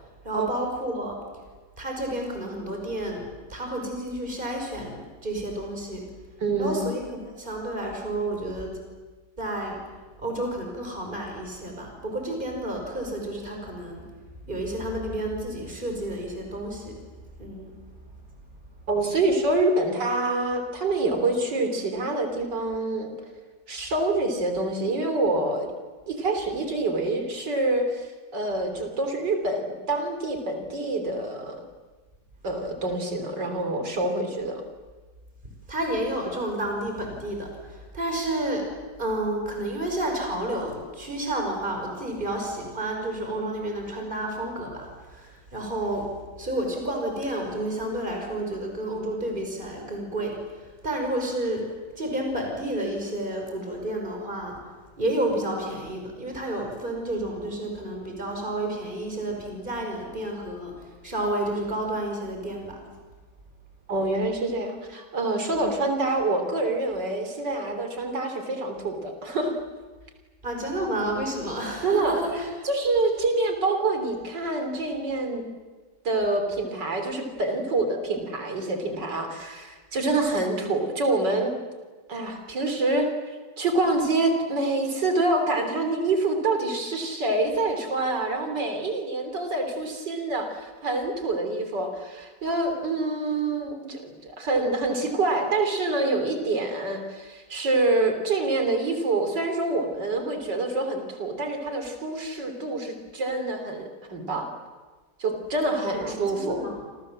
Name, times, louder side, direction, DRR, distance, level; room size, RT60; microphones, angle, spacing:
voice 1, 0.2-1.2 1.8-6.0 6.6-7.0 7.4-8.8 9.4-9.8 10.2-14.0 14.5-16.9 17.4-17.7 35.7-38.6 39.0-46.1 46.4-50.3 50.8-51.6 52.0-54.6 55.0-60.7 61.0-62.8 65.6-65.7 70.4-72.3 80.6-80.7 106.0-106.8, right 1 dB, 25° right, 2 dB, 5.8 m, -30 dB
voice 2, 6.4-6.9 18.9-23.1 23.7-25.7 26.1-31.6 32.4-34.6 63.9-69.5 71.8-72.2 72.6-75.4 76.0-81.5 82.1-83.1 83.6-104.5 105.2-106.6, right 2 dB, 75° right, 6 dB, 4.1 m, -26 dB
28.0 x 27.5 x 7.7 m, 1.3 s
omnidirectional pair, 1.9 m